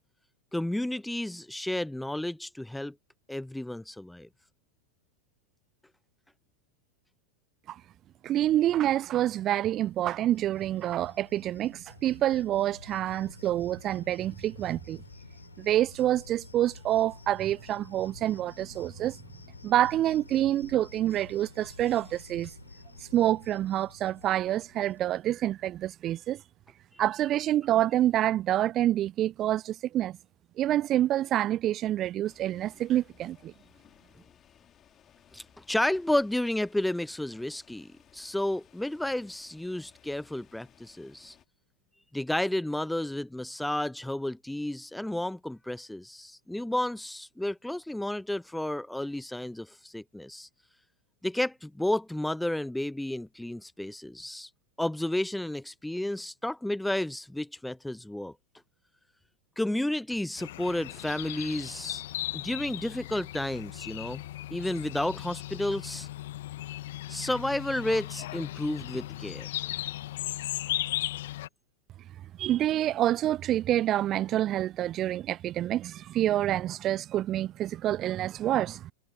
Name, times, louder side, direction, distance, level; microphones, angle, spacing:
voice 1, 0.5-2.9 3.3-4.3 35.3-41.4 42.1-50.5 51.2-54.5 54.8-58.3 59.6-62.0 62.3-64.2 64.5-66.1 67.1-69.7, left 1 dB, 5° left, 0.8 m, -32 dB
voice 2, 8.2-15.0 15.6-19.2 19.6-22.5 23.1-26.4 27.0-30.2 30.6-33.5 72.4-78.9, right 12 dB, 30° right, 0.7 m, -27 dB
Cricket, 9.7-25.4, left 4 dB, 80° left, 4.0 m, -51 dB
sound 1, 32.2-41.5, left 10 dB, 25° left, 3.5 m, -61 dB
sound 2, 60.4-71.5, left 15 dB, 55° left, 1.6 m, -37 dB
figure-of-eight pair, 90°, 0 cm